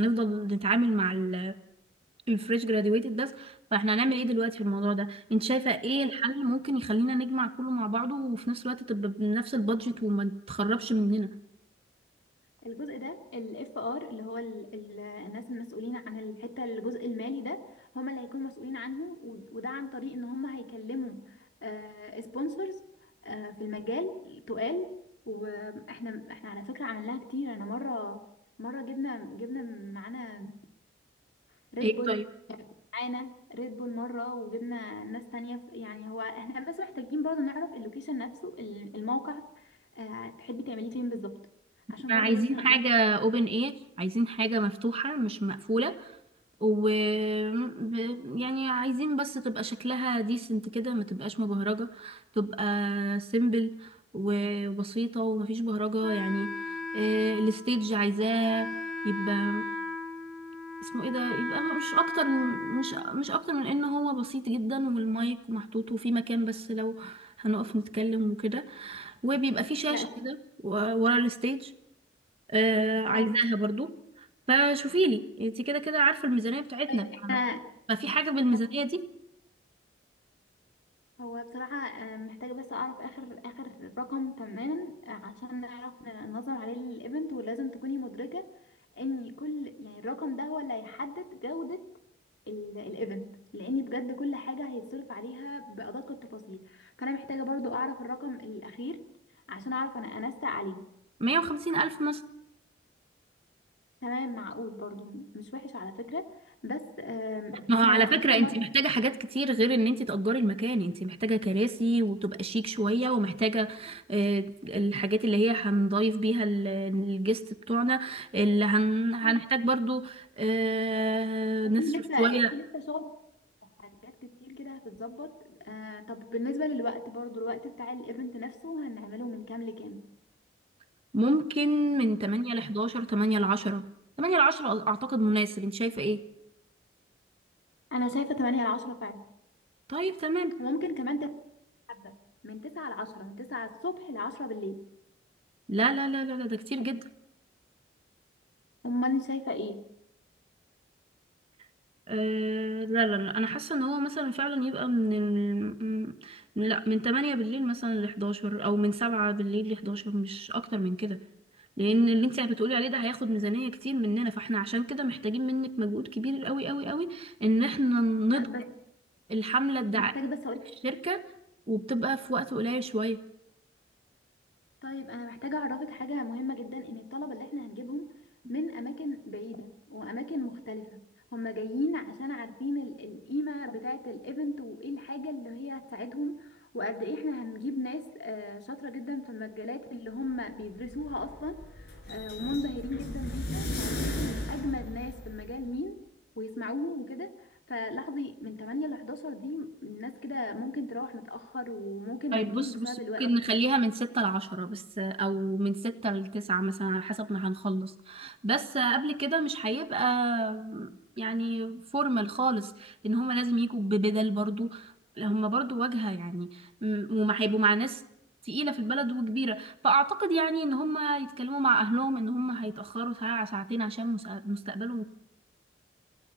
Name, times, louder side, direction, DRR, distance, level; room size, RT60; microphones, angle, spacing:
voice 1, 0.0-1.5 2.3-11.3 31.8-32.2 42.1-46.1 46.6-58.7 59.0-59.6 60.8-70.4 70.6-71.7 72.5-73.9 74.5-77.4 77.9-79.0 101.2-102.2 107.7-117.4 117.7-121.8 122.2-122.5 131.1-133.9 134.2-136.2 139.9-140.5 145.7-147.0 152.1-161.2 161.8-168.5 169.3-170.1 170.8-171.2 171.7-173.2 202.3-218.0 218.4-225.0, right 2 dB, 35° right, 9 dB, 1.5 m, -28 dB
voice 2, 12.6-21.2 21.6-22.8 23.2-24.9 25.3-28.2 28.6-30.6 31.7-32.2 32.9-39.6 40.0-41.3 41.9-42.8 69.9-70.1 73.1-73.3 76.9-77.6 81.2-88.4 89.0-91.8 92.5-99.0 99.5-100.8 104.0-106.2 106.6-108.5 119.2-119.4 121.8-123.1 123.8-130.0 137.9-139.2 140.6-141.3 141.9-142.1 142.4-144.8 148.8-149.8 168.3-168.6 169.9-170.6 174.8-178.1 178.5-181.0 181.3-186.5 186.7-191.5 192.1-196.0 196.4-197.3 197.7-203.2, left 2 dB, 85° left, 6 dB, 2.5 m, -35 dB
Wind instrument woodwind instrument, 56.0-63.7, left 2 dB, ahead, 2.8 m, -37 dB
sound 1, 190.6-195.7, left 1 dB, 65° left, 5.9 m, -36 dB
27.5 x 17.0 x 5.6 m, 0.79 s
head